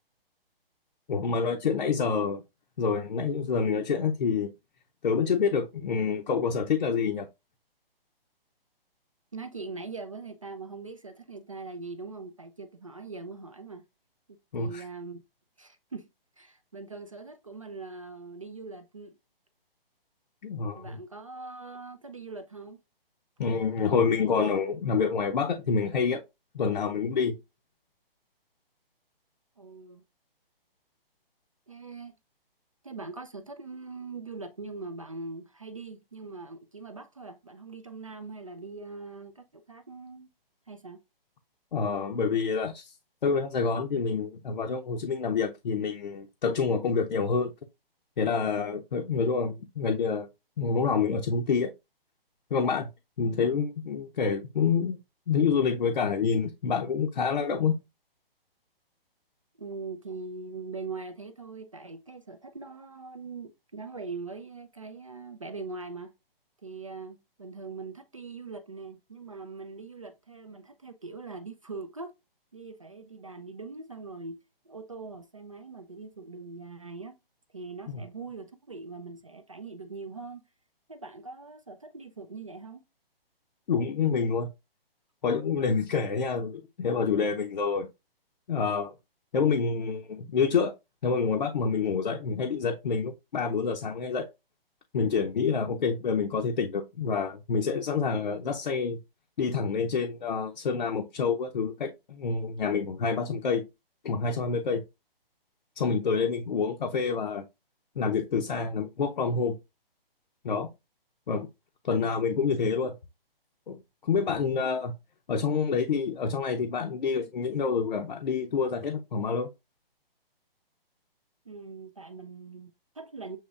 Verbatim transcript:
Ủa, mà nói chuyện nãy giờ rồi nãy giờ mình nói chuyện á thì tớ vẫn chưa biết được, ừm, cậu có sở thích là gì nhỉ? Nói chuyện nãy giờ với người ta mà hông biết sở thích người ta là gì, đúng hông? Tại chưa kịp hỏi giờ mới hỏi mà. Ừm, Ồ. thì, à, bình thường sở thích của mình là đi du lịch, ừm. Ờ. Bạn có thích đi du lịch hông? Ừm, hồi mình còn ở làm việc ngoài Bắc á thì mình hay đi ạ, tuần nào mình cũng đi. Ừ. Thế thế bạn có sở thích, ưm, du lịch nhưng mà bạn hay đi, nhưng mà chỉ ngoài Bắc thôi à? Bạn hông đi trong Nam hay là đi, a, các chỗ khác hay sao? Ờ, bởi vì là tớ ở trong Sài Gòn thì mình à, vào trong Hồ Chí Minh làm việc thì mình tập trung vào công việc nhiều hơn. Thế là nói nói chung là gần như là, ừm, lúc nào mình ở trên công ty ấy. Thế còn bạn, mình thấy, ưm, kể cũng đi du lịch với cả nhìn bạn cũng khá năng động á. Ừm, thì bề ngoài là thế thôi, tại cái sở thích nó gắn liền với cái, a, vẻ bề ngoài mà. Thì, à, bình thường mình thích đi du lịch nè, nhưng mà mình đi du lịch theo mình thích theo kiểu là đi phượt á, đi phải đi đàn đi đứng xong rồi ô tô hoặc xe máy mà, kiểu, đi phượt đường dài á, thì nó sẽ Ừm. vui và thú vị và mình sẽ trải nghiệm được nhiều hơn. Thế bạn có sở thích đi phượt như vậy hông? Đúng như mình luôn. Có những để mình kể nha, thêm vào chủ đề mình rồi. Ờ, nếu mà mình như trước, nếu mà ngoài Bắc mà mình ngủ dậy mình hay bị giật mình lúc ba bốn giờ sáng mới hay dậy. Mình chỉ nghĩ là "Ô kê, bây giờ mình có thể tỉnh được và mình sẽ sẵn sàng là dắt xe đi thẳng lên trên, ơ, Sơn La, Mộc Châu các thứ cách, ừm, nhà mình khoảng hai ba trăm cây, khoảng hai trăm hai mươi cây. Xong mình tới đấy mình uống cà phê và làm việc từ xa, làm work from home. Đó, vâng, tuần nào mình cũng như thế luôn. Ồ, không biết bạn, ờ, ở trong đấy thì ở trong này thì bạn đi được những đâu rồi và bạn đi tour dài nhất khoảng bao lâu? Ừm, tại mình thích là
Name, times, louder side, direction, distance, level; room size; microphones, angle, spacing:
voice 1, 1.1-2.4 2.8-4.5 5.0-7.3 14.5-14.8 20.4-21.0 23.4-26.2 26.5-27.4 41.7-42.9 43.2-47.5 48.2-50.3 50.6-51.7 52.5-52.9 53.2-55.0 55.3-57.8 77.9-78.0 83.7-84.5 85.2-87.9 88.5-88.9 89.3-90.7 91.0-94.3 94.9-99.0 99.4-103.7 104.0-104.8 105.8-107.4 108.0-109.6 110.4-110.7 111.3-111.5 111.8-113.0 113.7-114.9 115.3-119.5, left 5 dB, 55° left, 0.7 m, -27 dB
voice 2, 9.3-13.8 14.3-15.2 15.6-16.1 16.4-19.2 20.7-22.8 29.6-30.0 31.7-32.1 32.8-40.3 40.7-41.0 59.6-66.1 66.6-72.1 72.5-77.2 77.5-80.4 80.9-82.8 121.5-123.4, right 4 dB, 35° right, 0.4 m, -42 dB
7.1 x 3.0 x 2.4 m
hypercardioid pair, 175°, 30 cm